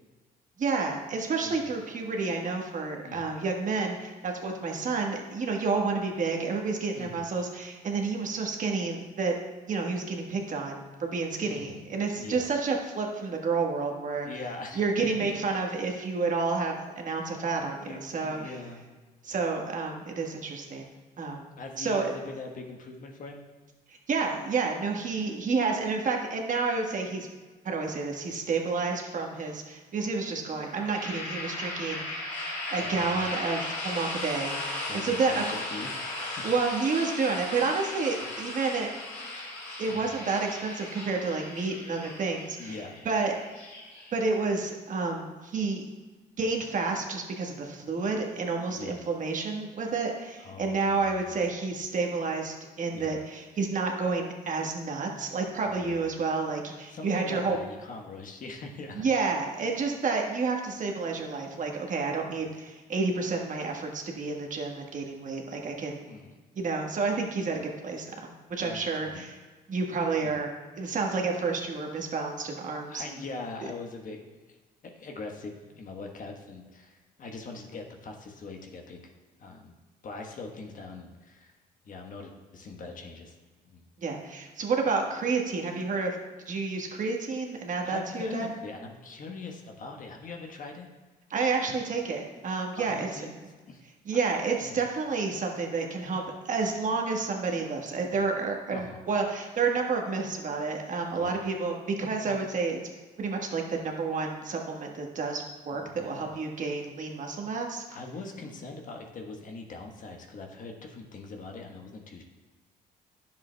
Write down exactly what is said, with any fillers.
Yeah, especially through puberty, I know for, um, young men, that's with my son, you know, you all wanna be big, everybody's getting their muscles, and then he was so skinny that, you know, he was getting picked on for being skinny, and it's just such a flip from the girl world where Yeah. you're getting made fun of if you would all have an ounce of fat on you, so so, um, it is interesting, um, Have you so has it been a big improvement for him? Yeah, yeah, no, he he has, and in fact and now I would say he's how do I say this? He's stabilized from his because he was just going I'm not kidding, he was drinking a gallon of Cum Milk a day, and so that uh well, he was doing it, but honestly, even it it wasn't that expensive compared to, like, meat and other things, Yeah. but but it was, um he gained fast just because of the fluid and almost Yeah. inflammation with it, and now Oh. I would say he's stabilized in Yeah. that he's not going as nuts, like, probably you as well, like, you Something had your like that, you whole can't rush, yeah, yeah. Yeah, it just that you have to stabilize your life, like, "Okay, I don't need eighty percent of my efforts to be in the gym and gaining weight, like, I can" Mhm. you know, so I think he's at a good place now, which I'm That's sure good. you probably are it sounds like at first you were misbalanced in I arms. yeah, I was a bit a aggressive in my workouts, and I just wanted to get the fastest way to get big, um, but I slowed things down and, yeah, I'm noticing better changes. Mm. Yeah, so what about creatine? Have you heard of did you use creatine and add that I've to your heard of diet? it, and I'm curious about it. Have you ever tried it? I actually take it, um, Oh, yeah, it's really? yeah, it's Mm. definitely something that can help as long as somebody lifts, and there are uh, Oh. well, there are a number of myths about it, um, a lot of Yeah. people because I would say it's pretty much like the number one supplement that does work that will help you gain lean muscle mass. I was concerned about if there was any downsides, 'cause I've heard different things about it, and I wasn't too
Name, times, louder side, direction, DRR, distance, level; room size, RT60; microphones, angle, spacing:
voice 1, 0.6-9.4 9.7-14.3 14.7-18.4 19.2-20.9 21.2-21.5 21.8-22.1 23.9-27.3 27.6-32.2 32.7-35.4 36.4-38.9 39.8-42.7 43.0-43.4 44.1-45.8 46.4-57.6 58.9-66.1 66.5-69.3 69.7-70.5 70.8-73.2 84.0-86.2 86.5-88.5 91.3-93.2 94.0-102.8 103.2-107.8, right 4 dB, 50° right, 1 dB, 1.3 m, -30 dB
voice 2, 3.0-3.4 6.9-7.3 11.4-11.8 12.1-12.5 14.2-14.9 15.2-15.3 17.8-18.8 21.6-23.4 32.8-33.3 34.8-36.0 36.4-36.5 39.9-40.2 42.6-43.1 48.7-49.0 50.4-51.3 52.9-53.2 55.7-56.1 56.9-59.1 62.4-62.5 66.0-66.3 68.5-69.3 70.2-70.4 72.9-74.2 74.5-74.6 74.8-79.1 79.4-79.7 80.0-81.5 81.8-83.3 83.6-83.8 87.8-90.9 92.8-93.4 93.7-93.8 94.6-94.8 98.7-99.0 101.1-101.4 102.2-102.4 105.7-106.3 107.9-112.2, left 3 dB, 55° left, 2 dB, 1.2 m, -42 dB
sound 1, 30.6-44.4, left 2 dB, 90° left, 1.7 m, -37 dB
10.5 x 7.3 x 2.2 m, 1.3 s
supercardioid pair, 75°, 17 cm